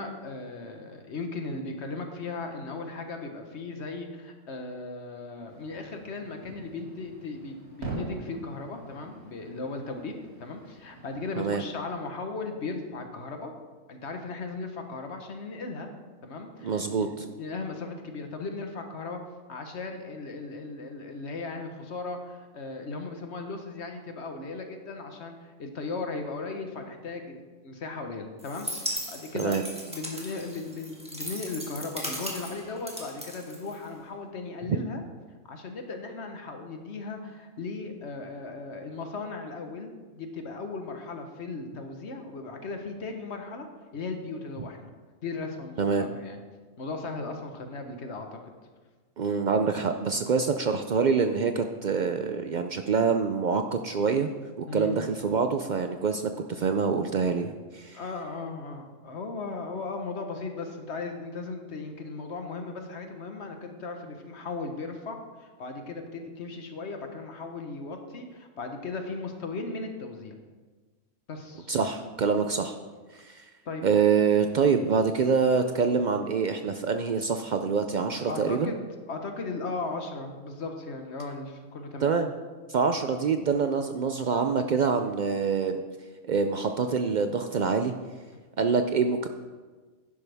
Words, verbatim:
آه، يمكن اللي بيكلمك فيها ان اول حاجه بيبقى فيه زي آه، من الاخر كده المكان اللي بيدي بي- بينتج فيه الكهرباء، تمام، ب- اللي هو التوليد، تمام. بعد كده تمام. بتخش على محول بيرفع الكهرباء. انت عارف ان احنا لازم نرفع الكهرباء عشان ننقلها، تمام، مظبوط. لها مسافات كبيره. طب ليه بنرفع الكهرباء؟ عشان ال ال ال ال اللي هي يعني الخساره، آه، اللي هم بيسموها اللوسز، يعني تبقى قليله جدا عشان التيار هيبقى قليل، فهنحتاج مساحه قليله، تمام. بعد كده تمام. بن بن بن بننقل الكهرباء بالجهد العالي دوت. بعد كده بنروح على محول تاني يقللها عشان نبدا ان احنا نحاول نديها للمصانع الاول. دي بتبقى اول مرحله في التوزيع، وبيبقى كده في تاني مرحله اللي هي البيوت اللي هو احنا. دي الرسمه تمام. المختصره يعني. موضوع سهل اصلا وخدناه قبل كده اعتقد. مم، عندك حق، بس كويس انك شرحتها لي، لان هي كانت آه، يعني شكلها معقد شوية والكلام داخل في بعضه، فيعني كويس انك كنت فاهمها وقلتها لي. اه اه اه هو هو اه موضوع بسيط، بس انت عايز، انت لازم ت- يمكن الموضوع مهم، بس الحاجات المهمة انا كنت تعرف ان في محول بيرفع، بعد كده بتدي بتمشي شوية، بعد كده محول يوطي، بعد كده في مستويين من التوزيع بس. صح، كلامك صح. طيب. آه طيب، بعد كده اتكلم عن ايه؟ احنا في انهي صفحة دلوقتي؟ عشرة تقريبا. اعتقد اعتقد ال اه عشرة بالظبط يعني، اه الف- كله تمام. تمام. فعشرة دي ادانا نظ- نظرة عامة كده عن آه، آه، محطات الضغط العالي. قال لك ايه؟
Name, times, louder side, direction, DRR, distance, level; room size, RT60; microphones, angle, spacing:
voice 1, 0.0-13.5 13.9-15.9 16.2-19.2 19.5-29.6 29.9-35.0 35.5-43.7 43.9-44.9 45.2-46.4 46.8-48.4 54.7-54.9 57.9-70.4 71.3-71.7 73.6-73.8 78.3-82.1, left 3 dB, 55° left, 5 dB, 1.3 m, -37 dB
sound 1, 5.5-11.9, right 2 dB, 50° right, 2.5 m, -43 dB
voice 2, 16.6-17.2 29.3-29.6 45.8-46.1 49.2-54.3 54.6-56.2 56.5-58.0 71.7-72.8 73.2-73.5 73.8-78.7 82.0-82.3 82.7-85.8 86.3-87.9 88.6-89.3, right 5 dB, 80° right, 7 dB, 0.4 m, -25 dB
sound 2, 28.4-34.1, equal, 5° right, 1.6 m, -38 dB
11.0 x 10.5 x 3.5 m, 1.4 s
omnidirectional pair, 1.4 m